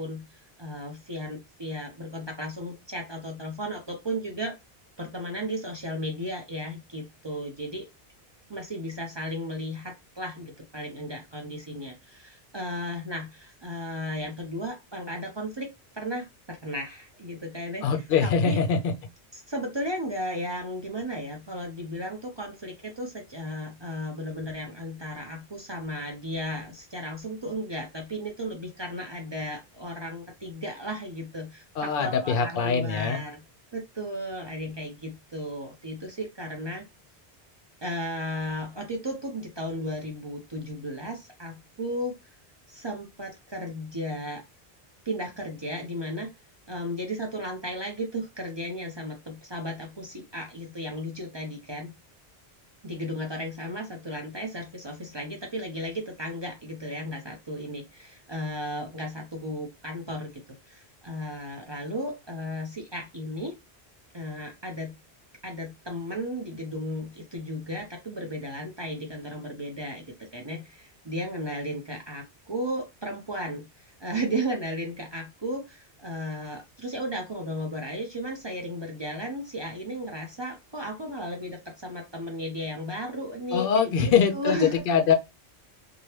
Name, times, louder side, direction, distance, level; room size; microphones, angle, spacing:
voice 1, 0.0-4.6 5.0-7.9 8.5-17.9 18.2-18.6 19.3-33.4 33.7-36.8 37.8-42.2 42.7-44.4 45.1-46.3 46.7-51.9 52.8-63.5 64.1-64.9 65.4-84.8, equal, 35° right, 0.5 m, -34 dB
voice 2, 17.8-18.9 31.8-33.2 83.5-85.1, left 6 dB, 60° left, 0.8 m, -23 dB
2.8 x 2.3 x 3.1 m
omnidirectional pair, 1.1 m